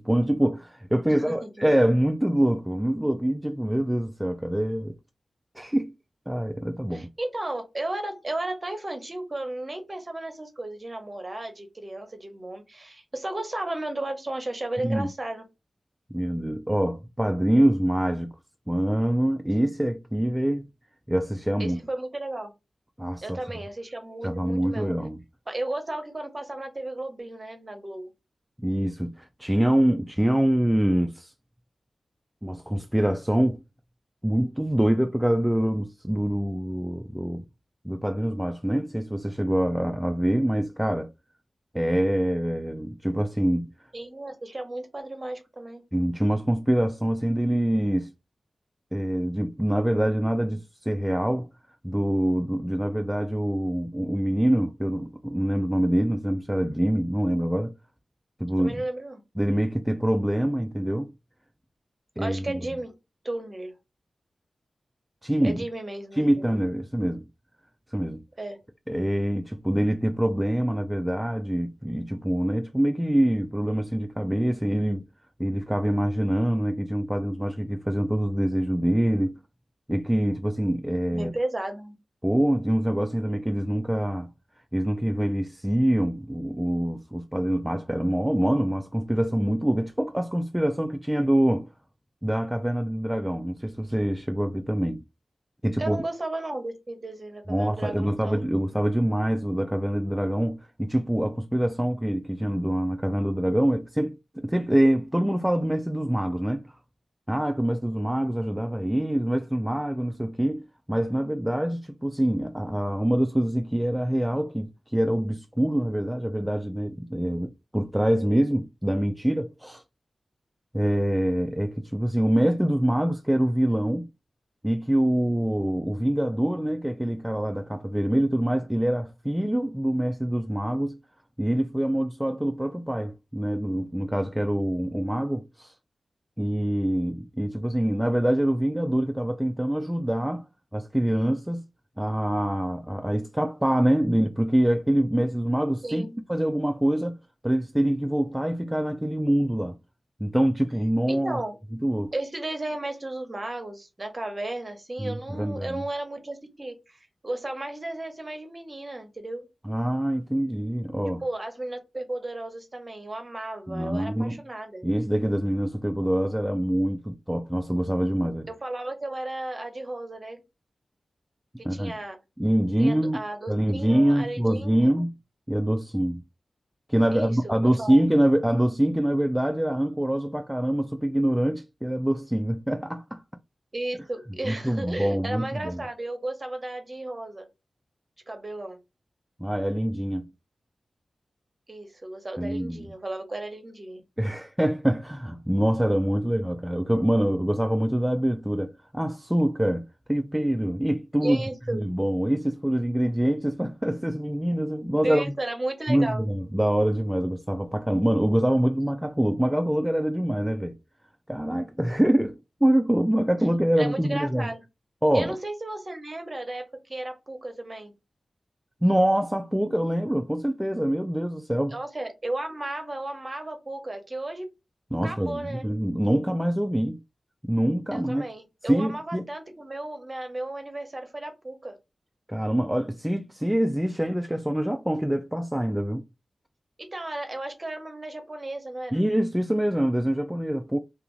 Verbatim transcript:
Ponto, tipo, eu pensava, é, muito louco, muito louco. E, tipo, meu Deus do céu, cara. É... Ai, ela tá bom. Então, eu era, eu era tão infantil que eu nem pensava nessas coisas de namorar, de criança, de homem. Eu só gostava mesmo do Bob Esponja, eu achava ele Hum, engraçado. Meu Deus. Ó, Padrinhos Mágicos. Mano, esse aqui, velho, eu assistia Esse muito. foi muito legal. Eu Nossa, nossa, também assistia muito, ficava muito muito mesmo. legal. Eu gostava que quando passava na T V Globinho, né? Na Globo. Isso. Tinha, um, tinha uns, umas conspiração muito doida por causa do, do, do, do, do Padrinhos Mágicos. Nem sei se você chegou a, a ver, mas, cara, é tipo assim, Sim, eu assistia muito Padre Mágico também. tinha umas conspirações assim deles, é, de, na verdade, nada disso ser real. Do, do- de, na verdade, o, o, o menino, eu não não lembro o nome dele, não lembro se era Jimmy, não lembro agora. Tipo, Também não lembro, não. dele meio que ter problema, entendeu? Eu É, acho que é Jimmy Turner. É time, Jimmy mesmo. time Turner, isso mesmo, isso mesmo. É. É, tipo, dele ter problema, na verdade, e tipo, né, tipo, meio que problema assim de cabeça, e ele, ele ficava imaginando, né, que tinha um padrinhos mágicos que faziam todos os desejos dele, e que, tipo assim, Bem é, pesado. pô, tinha uns negócios assim também que eles nunca, eles nunca envelheciam, os, os padrinhos mágicos, era, mó- mano, umas conspiração muito louca, tipo as conspirações que tinha do, da Caverna do Dragão, não sei se você chegou a ver também. Que, Eu não tipo, gostava não desse desenho da Caverna do nossa, eu Dragão, gostava, de- não. eu gostava demais do- da Caverna do Dragão. E, tipo, a conspiração que, que tinha do- na Caverna do Dragão é que sempre, sempre, eh, todo mundo fala do Mestre dos Magos, né? Ah, que o Mestre dos Magos ajudava eles, o Mestre dos Magos, não sei o quê. Mas, na verdade, tipo assim, a, a- uma das coisas assim, que era real, que, que era obscuro, na verdade, a verdade, né, eh, por trás mesmo da mentira, é, é que, tipo assim, o Mestre dos Magos, que era o vilão, e que o, o Vingador, né, que é aquele cara lá da capa vermelha e tudo mais, ele era filho do Mestre dos Magos e ele foi amaldiçoado pelo próprio pai, né, no, no caso que era o, o mago. E, e, tipo assim, na verdade era o Vingador que estava tentando ajudar as crianças a, a, a escapar, né, dele, porque aquele Mestre dos Magos sempre Sim. fazia alguma coisa para eles terem que voltar e ficar naquele mundo lá. Então, tipo, nossa, Então, muito louco. esse desenho Mestre dos Magos, da caverna, assim, eu Tá não, eu vendo? não era muito de assistir. Eu gostava mais de desenho assim, mais de menina, entendeu? Ah, entendi. Ó, Tipo, as meninas superpoderosas também. Eu amava, eu era mano. apaixonada. E esse daqui das meninas superpoderosas era muito top. Nossa, eu gostava demais, Eu velho. falava que eu era a de rosa, né? Que Era tinha, tinha Lindinho, a a docinho, a Lindinha, ledinho. Florzinho e a Docinho. Que na, a, a Isso, eu Docinho, falava. que na, a Docinho, que na verdade era rancorosa pra caramba, super ignorante, que era Docinho. Isso. Muito bom, Era muito mais bom. engraçado. Eu gostava da de rosa, de cabelão. Ah, é a Lindinha. Isso, eu gostava É a da Lindinha. Lindinha. Eu falava que eu era lindinha. Nossa, era muito legal, cara. O que eu- mano, eu gostava muito da abertura. Açúcar, tempero e tudo de Isso, bom. Esses foram os ingredientes para essas meninas. Nossa, era isso, era muito muito legal. bom. Da hora demais. Eu gostava pra caramba. Mano, eu gostava muito do Macaco Louco. O Macaco Louco era demais, né, velho? Caraca. O Macaco Louco, o Macaco Louco era Era muito muito legal. engraçado. Eu não Ó, sei se você lembra da época que era Puca também. nossa, a Puca, eu lembro, com certeza. Meu Deus do céu. Nossa, eu amava, eu amava a Puca, que hoje Nossa, acabou, né? nunca mais eu vi. Nunca Eu mais. também. Eu Se, amava se- tanto que o meu, minha- meu aniversário foi da Puca. Caramba, olha, se, se existe ainda, acho que é só no Japão que deve passar ainda, viu? Então, era- eu acho que ela era uma menina japonesa, não era? Isso, isso mesmo, é um desenho japonês. Pô.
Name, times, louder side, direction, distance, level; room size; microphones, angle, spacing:
voice 1, 0.0-5.0 5.6-5.9 6.3-7.1 14.8-15.1 16.1-18.3 18.7-20.7 21.1-21.8 23.0-23.4 24.2-25.2 28.6-31.3 32.4-33.6 34.2-37.4 37.8-41.1 41.7-43.7 45.9-48.1 48.9-51.5 51.8-57.7 58.4-58.8 59.4-61.1 62.2-62.6 65.2-65.6 66.2-67.2 67.9-68.2 68.9-75.0 75.4-79.4 79.9-81.3 82.2-84.3 84.7-91.7 92.2-95.0 95.6-96.0 97.5-106.6 107.3-119.8 120.7-124.1 124.6-131.0 131.4-135.7 136.4-140.5 140.7-141.6 142.0-147.2 147.4-149.8 150.2-151.4 151.8-152.1 155.0-155.8 159.6-161.2 163.7-164.4 164.8-168.5 171.6-171.9 172.4-173.2 173.5-175.1 175.5-176.2 176.9-183.2 184.4-185.8 189.4-190.3 192.4-192.9 194.2-201.4 201.7-205.3 205.9-210.8 211.3-214.5 215.0-215.3 218.8-221.8 224.9-227.0 227.4-228.2 228.7-229.3 232.3-236.0 238.9-240.8, right 1 dB, 10° right, 0.3 m, -25 dB
voice 2, 1.1-1.5 6.9-15.4 21.6-22.5 23.2-24.9 25.5-28.1 43.9-45.8 58.6-59.2 62.2-62.9 63.2-63.7 65.4-66.5 68.4-68.6 81.1-82.0 95.8-98.5 145.8-146.2 151.1-151.6 152.1-159.5 161.2-164.8 168.5-170.4 171.6-172.2 172.8-174.9 177.1-178.0 183.7-187.5 188.3-188.8 191.7-194.0 201.2-201.8 205.0-206.2 213.8-214.6 215.1-217.9 221.7-224.5 225.0-225.6 227.9-231.8 236.8-239.0, right 2 dB, 40° right, 0.9 m, -34 dB
2.4 x 2.3 x 3.0 m
cardioid pair, 45°, 0 cm